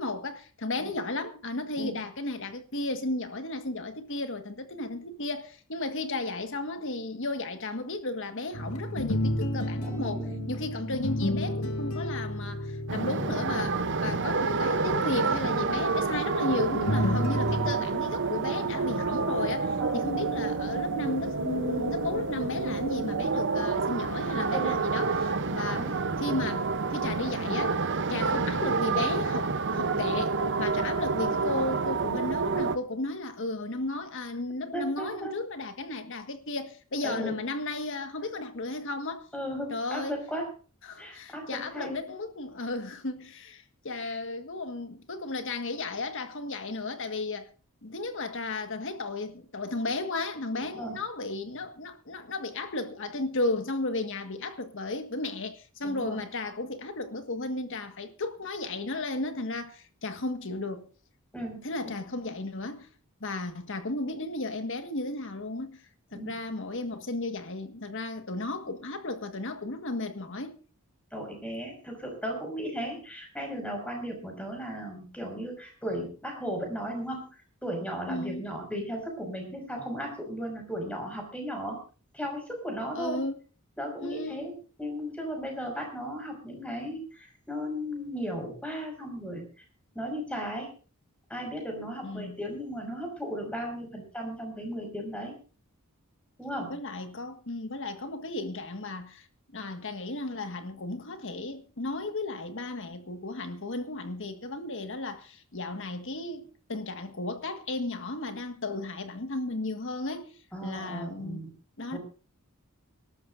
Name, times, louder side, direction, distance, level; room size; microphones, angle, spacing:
voice 1, 0.0-27.8 28.1-39.3 39.7-40.2 40.8-47.5 47.8-60.9 61.6-62.9 63.2-65.8 66.1-70.6 78.1-78.5 82.9-83.4 84.0-84.5 92.0-92.4 96.7-99.3 99.5-110.3 110.6-111.5 111.8-112.0, left 2 dB, 60° left, 1.6 m, -34 dB
sound 1, 8.5-15.2 16.7-17.7, left 1 dB, 80° left, 2.1 m, -31 dB
voice 2, 9.8-10.5 19.8-20.1 24.5-24.7 25.7-25.9 34.7-35.3 37.0-37.3 39.3-40.5 41.0-42.0 43.9-44.2 50.6-51.0 55.8-56.2 61.3-61.9 66.1-66.3 71.1-77.3 77.6-81.8 82.1-83.2 83.8-84.5 84.8-89.4 89.9-90.7 91.3-95.3 96.4-96.7 110.5-111.5 111.9-112.0, equal, 5° left, 5.6 m, -36 dB
sound 2, 12.9-32.8, right 4 dB, 55° right, 0.8 m, -29 dB
24.5 x 12.5 x 2.6 m
head